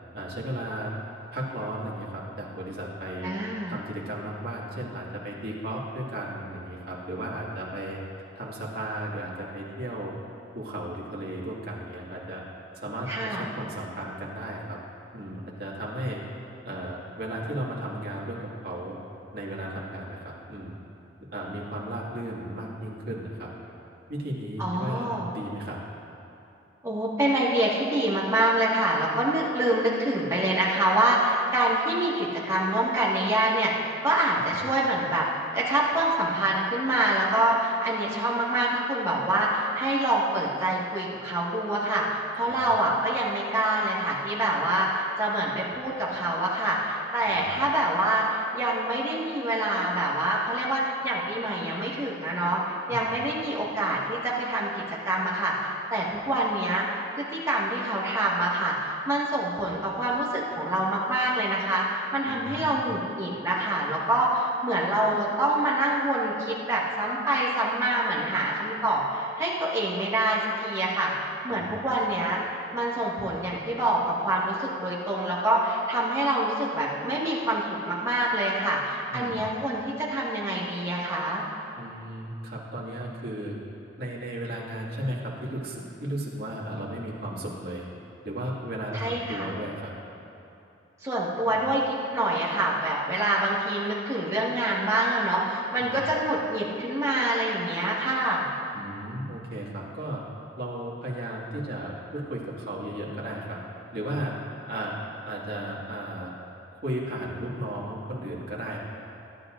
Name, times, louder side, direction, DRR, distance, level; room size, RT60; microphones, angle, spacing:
voice 1, 0.1-0.9 1.3-3.3 3.7-8.0 8.4-10.1 10.5-12.4 12.8-14.8 15.1-16.2 16.6-18.4 18.6-19.0 19.3-20.7 21.3-23.5 24.1-25.8 34.4-34.6 42.5-42.6 47.3-47.5 52.9-53.1 62.3-62.8 71.5-71.7 79.1-79.4 81.8-83.5 84.0-87.9 88.2-89.9 91.4-91.5 95.8-96.0 98.7-100.2 100.6-103.6 103.9-104.3 104.6-104.9 105.2-106.3 106.8-108.8, right 1 dB, 55° right, -4 dB, 2.0 m, -35 dB
voice 2, 3.2-3.7 13.1-13.5 24.6-25.3 26.8-33.7 34.0-35.2 35.5-52.6 52.9-72.4 72.7-81.4 88.9-89.5 91.0-98.4, right 1 dB, 15° right, -6 dB, 1.7 m, -26 dB
19.5 x 10.5 x 2.6 m, 2.9 s
head